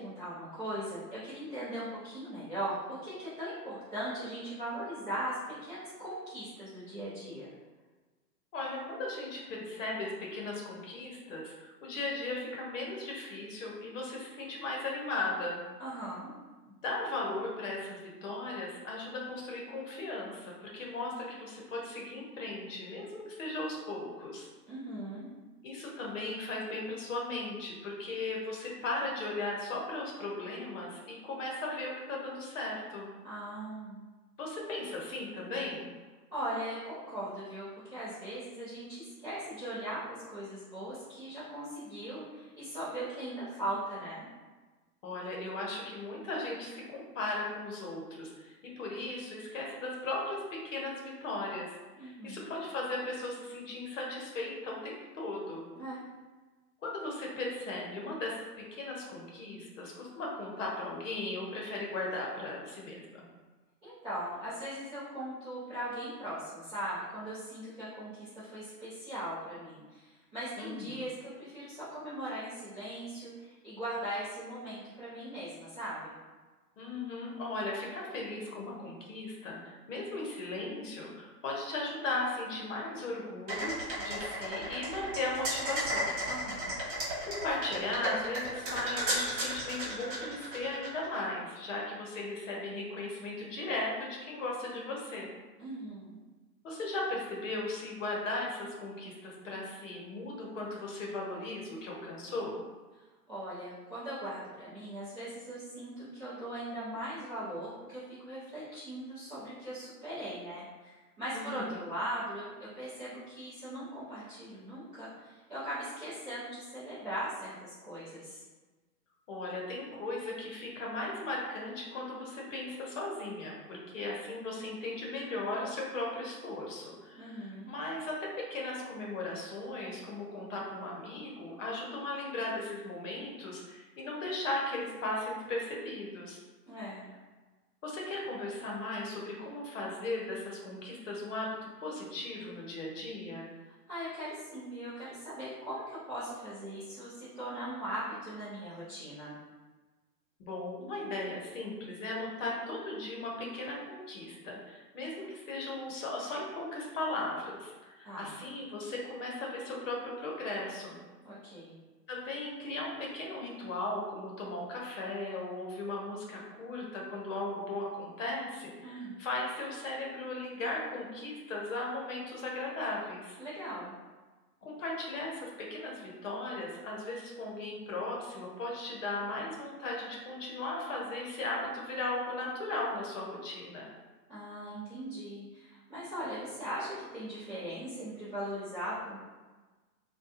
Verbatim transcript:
Perguntar uma coisa, eu queria entender um pouquinho melhor por que que é tão importante a gente valorizar as pequenas conquistas do dia a dia. Olha, quando a gente percebe as pequenas conquistas, o dia a dia fica menos difícil e você se sente mais animada. Aham, Dar valor para essas vitórias ajuda a construir confiança, porque mostra que você pode seguir em frente, mesmo que seja aos poucos. Isso também faz bem para sua mente, porque você para de olhar só para os problemas e começa a ver o que está dando certo. ah. Você pensa assim também? Olha, eu concordo, viu? Porque às vezes a gente esquece de olhar para as coisas boas que já conseguiu e só vê o que ainda falta, né? Olha, eu acho que muita gente se compara com os outros e por isso esquece das próprias pequenas vitórias. Isso Uhum. pode fazer a pessoa se sentir insatisfeita o tempo todo. É. Quando você percebe uma dessas pequenas conquistas, costuma contar para alguém ou prefere guardar para si mesma? Então, às vezes eu conto para alguém próximo, sabe? Quando eu sinto que a conquista foi especial para mim. Mas tem Uhum. dias que eu prefiro só comemorar em silêncio e guardar esse momento para mim mesma, sabe? Uhum. Olha, ficar feliz com uma conquista, mesmo em silêncio, pode te ajudar a sentir mais orgulho de si e manter a motivação. Aham. Compartilhar às vezes faz esse sentimento bom crescer ainda mais, já que você recebe reconhecimento direto de quem gosta de você. Uhum. Você já percebeu se guardar essas conquistas para si muda o quanto você valoriza o que alcançou? Olha, quando eu guardo para mim, às vezes eu sinto que eu dou ainda mais valor porque eu fico refletindo sobre o que eu superei, né? Mas por outro Uhum. lado, eu, eu percebo que se eu não compartilho nunca, eu acabo esquecendo de celebrar certas coisas. Olha, tem coisa que fica mais marcante quando você pensa sozinha, porque assim você entende melhor o seu próprio esforço. Uhum. Mas até pequenas comemorações, como contar para um amigo, ajudam a lembrar desses momentos e não deixar que eles passem despercebidos. É. Você quer conversar mais sobre como fazer dessas conquistas um hábito positivo no dia a dia? Ah, eu quero sim, viu? Eu quero saber como que eu posso fazer isso se tornar um hábito na minha rotina. Bom, uma ideia simples é anotar todo dia uma pequena conquista, mesmo que sejam só, só em poucas palavras. Tá, Assim, você começa a ver seu próprio progresso. ok. Também criar um pequeno ritual, como tomar um café ou ouvir uma música curta quando algo bom acontece, Hum, faz seu cérebro ligar conquistas a momentos agradáveis. legal. Compartilhar essas pequenas vitórias, às vezes com alguém próximo, pode te dar mais vontade de continuar a fazer esse hábito virar algo natural na sua rotina. Ah, entendi. Mas olha, você acha que tem diferença entre valorizar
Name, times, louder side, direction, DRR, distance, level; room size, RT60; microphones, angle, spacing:
voice 1, 0.0-7.5 15.8-16.3 24.7-25.2 33.2-34.0 36.3-44.3 52.0-52.5 55.7-56.0 63.8-76.2 86.2-86.7 95.6-96.2 103.3-118.4 127.2-127.7 136.7-137.1 143.9-149.4 158.0-158.3 161.2-161.8 168.8-169.2 173.4-173.9 184.3-189.2, right 1 dB, 10° right, -15 dB, 0.5 m, -39 dB
voice 2, 8.5-15.6 16.6-24.5 25.6-33.1 34.4-35.9 45.0-55.7 56.8-63.3 70.6-71.1 76.8-86.1 87.2-95.3 96.6-102.6 111.3-111.8 119.3-136.4 137.8-143.5 150.4-161.0 162.1-173.4 174.6-183.9, left 2 dB, 50° left, -2 dB, 1.0 m, -37 dB
sound 1, 83.5-91.2, right 1 dB, 30° right, 0.9 m, -34 dB
3.6 x 2.3 x 2.8 m, 1.3 s
hypercardioid pair, 135°, 48 cm